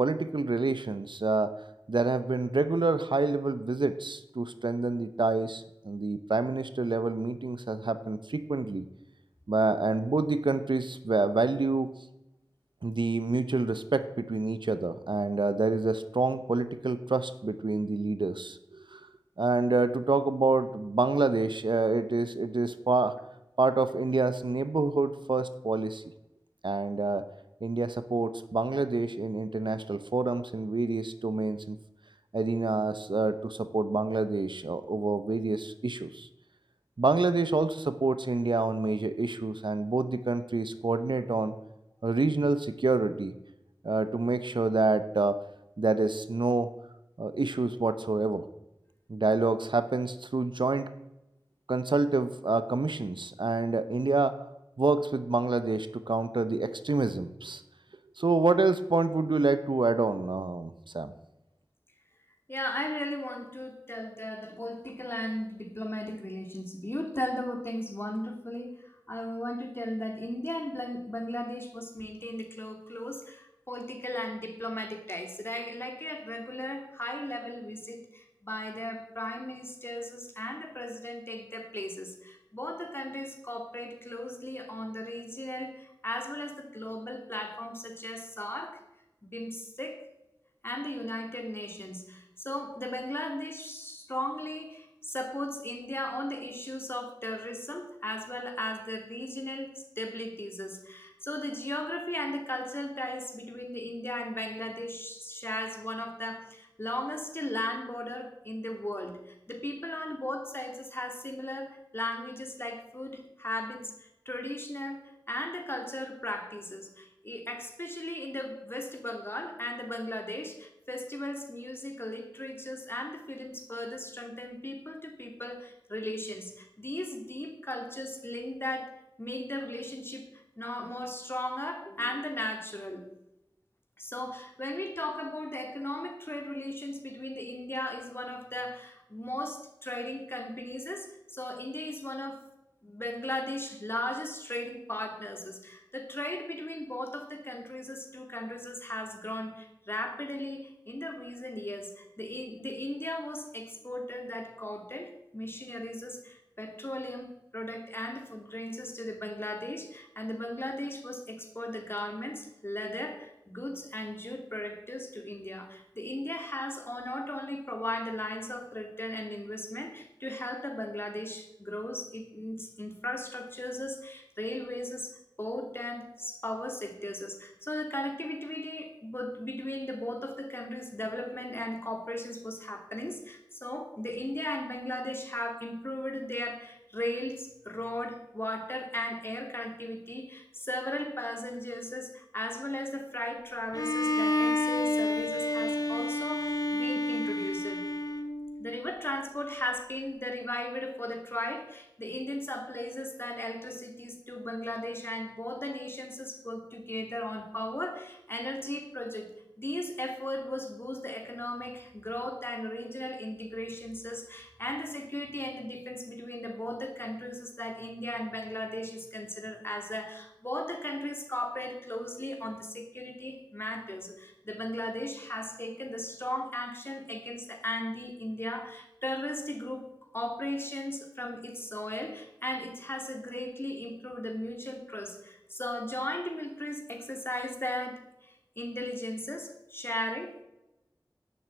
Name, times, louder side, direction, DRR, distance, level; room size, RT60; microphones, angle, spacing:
voice 1, 0.0-1.5 1.9-8.9 9.5-11.9 12.8-19.0 19.4-23.1 23.6-26.0 26.6-27.2 27.6-31.8 32.3-36.3 37.0-41.5 42.0-43.3 43.8-45.4 45.8-46.7 47.2-48.4 49.1-50.9 51.7-54.4 54.8-57.6 58.2-61.1, right 3 dB, 85° right, 12 dB, 0.8 m, -27 dB
voice 2, 62.5-88.8 89.2-90.0 90.6-133.1 134.0-142.4 142.8-175.1 175.4-197.9 198.6-209.3 209.6-229.9 230.1-240.4, left 1 dB, 30° left, 3 dB, 2.8 m, -37 dB
Bowed string instrument, 193.7-198.8, left 1 dB, 50° left, 1.0 m, -30 dB
11.0 x 7.8 x 8.8 m, 0.89 s
wide cardioid pair, 45°, 8 cm